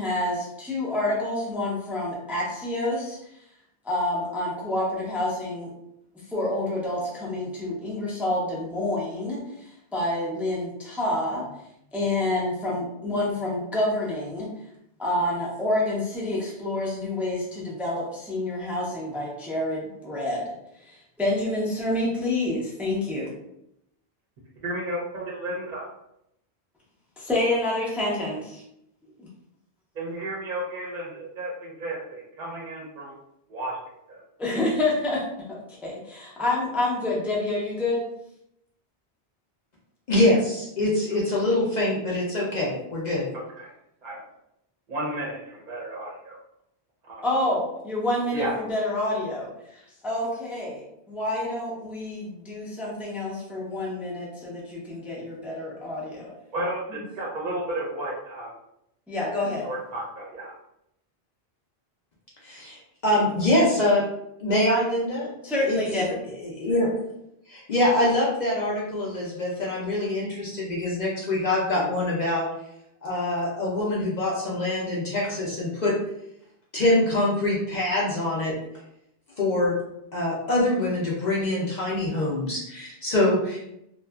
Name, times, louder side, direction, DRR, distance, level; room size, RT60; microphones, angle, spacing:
voice 1, 0.0-3.2 3.8-5.7 6.3-11.5 11.9-14.5 15.0-20.5 20.8-23.3 27.2-28.6 34.4-38.0 47.2-56.3 59.1-59.7 65.4-66.2, left 1 dB, ahead, -4 dB, 0.4 m, -28 dB
voice 2, 24.6-25.9 29.9-33.1 33.5-33.8 34.1-34.2 43.3-43.7 44.0-44.2 44.9-46.4 47.1-47.2 48.3-48.5 56.5-58.5 59.3-60.6, right 1 dB, 50° right, -4 dB, 0.7 m, -33 dB
voice 3, 40.1-43.3 62.4-64.0 64.4-65.3 65.7-65.8 66.4-67.0 67.5-72.5 73.0-76.0 76.7-78.6 79.4-79.8 80.1-83.6, left 1 dB, 50° left, -4 dB, 0.6 m, -24 dB
2.7 x 2.3 x 2.3 m, 0.79 s
omnidirectional pair, 1.1 m